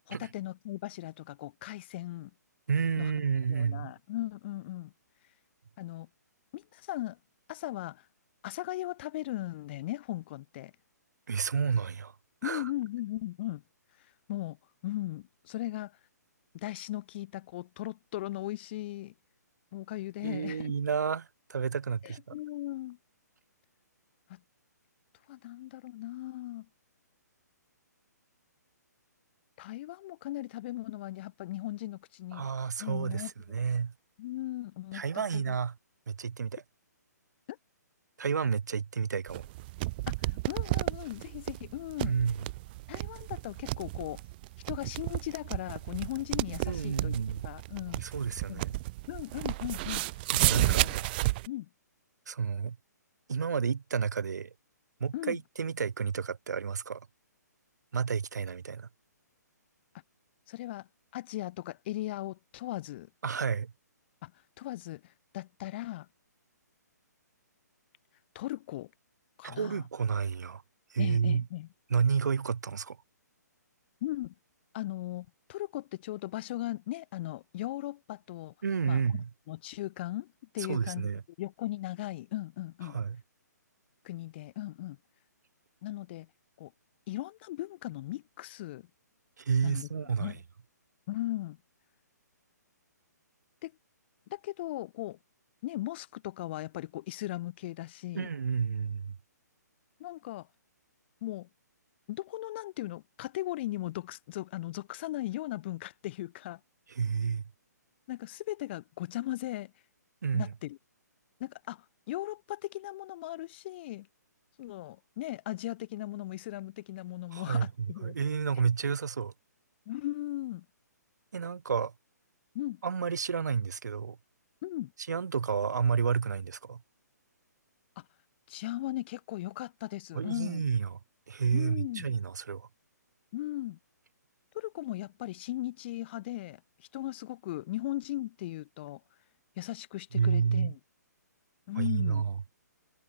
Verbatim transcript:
ホタテの貝柱とか、こう、海鮮うの入ったようーん。なうんうんうん。あの、皆さん、朝は朝粥を食べるんだよね、香港って。え、そうなんや。うんうんうんうんうん。もう、うん、それが出汁の効いた、こう、トロットロの美味しいお粥えで。え、いいな。食べたくなってきた。うーん。あとは何だろうな。台湾もかなり食べ物はやっぱ日本人の口にああ、いいなと、そうですよね。うん、思っ台たくら湾いいな。めっちゃ行ってみたい。ん？台湾めっちゃ行ってみたいかも。あ、うんうんうん、ぜひぜひ、うん。うん。台湾だと結構こう、人が親日だから、こう日本人に優うんうんしいというか、うん。うん。そうですよね。うんうんうんうん。なんか、うん。その、今まで行った中で、もっうん。かい行ってみたい国とかってありますか？また行きたいなみたいな。あ、それはアジアとかエリアを問わずあ、はい。あ、問わずだったらトルコかな。トルコなんや。へええ。ええええ。何が良かったんすか？うん。あの、トルコってちょうど場所がね、あの、ヨーロッパと、うんまあ、うん。の中間っていう感じ、そうですね。横に長い、うんうんうん、はい。国で、うんうん。なので、こう、いろんな文化のミックスへえ、なんですよね。そうなんや。うん。で、だけど、こう、ね、モスクとかはやっぱりこうイスラム系だし、うんうんうん。なんか、もう、どこのなんていうの、カテゴリーにも属すぞあの、属さないような文化っていうか、へえ。なんか全てがごちゃ混ぜうん。なってる。なんか、あ、ヨーロッパ的なものもあるし、その、ね、アジア的なものもイスラム的なものもはいはいあって、はい。ええ、なんかめっちゃ良さそう。うーん、え、なんか、うん、あんまり知らないんですけど、うん。治安とかはあんまり悪くないんですか？あ、治安はね、結構良かったです。あ、いうん。いんや。へうえ、めっちん、ゃいいな、それは。うん。トルコもやっぱり親日派で、人がすごく日本人っていうと優しくしうてくれーん。て、うあ、いいん、な。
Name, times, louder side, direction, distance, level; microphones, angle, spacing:
voice 1, 0.1-2.3 3.0-3.1 3.5-4.9 5.8-6.1 6.5-7.2 7.5-8.1 8.4-10.7 12.4-13.6 14.3-14.6 14.8-16.0 16.5-19.1 19.7-20.7 22.0-23.0 24.3-24.4 25.3-26.7 29.6-32.5 32.8-33.3 34.2-35.6 37.5-37.6 40.2-42.2 42.9-44.2 44.7-47.1 47.4-48.0 48.5-48.7 49.1-50.1 50.4-51.0 51.5-51.7 55.1-55.4 60.5-60.9 61.1-63.1 64.2-64.3 64.6-66.1 68.3-68.9 69.4-69.8 71.0-71.7 74.0-74.3 74.7-78.5 78.8-81.1 81.4-83.0 84.0-85.0 85.8-86.3 86.6-86.7 87.1-88.9 89.6-89.9 90.2-90.4 91.1-91.6 93.6-93.7 94.3-95.2 95.6-98.3 100.0-100.5 101.2-101.5 102.1-106.6 108.1-109.7 110.3-110.8 111.4-114.1 114.6-118.2 119.9-120.7 122.5-122.8 124.6-124.9 128.0-128.1 128.5-130.6 131.5-132.1 133.3-133.8 134.5-139.0 139.6-140.8 141.7-142.2, left 15 dB, 35° left, 0.7 m, -38 dB
voice 2, 2.7-3.9 11.3-12.1 12.4-12.7 20.2-22.3 32.3-33.9 34.9-35.7 36.1-36.6 38.2-39.5 42.0-42.5 46.6-47.5 48.0-48.8 50.3-51.1 52.3-52.8 53.3-54.5 55.0-57.0 57.9-58.9 63.2-63.7 69.4-70.6 70.9-71.5 71.9-73.0 78.6-79.3 80.7-81.2 82.9-83.2 89.4-90.3 98.1-99.2 106.9-107.4 110.2-110.5 117.3-119.3 121.3-121.9 122.8-124.2 125.1-126.8 130.1-131.0 131.3-132.7 140.1-140.7 141.7-142.3, right 6 dB, 70° right, 1.5 m, -30 dB
sound 1, 39.3-51.5, right 20 dB, 30° right, 0.6 m, -32 dB
figure-of-eight pair, 135°, 10 cm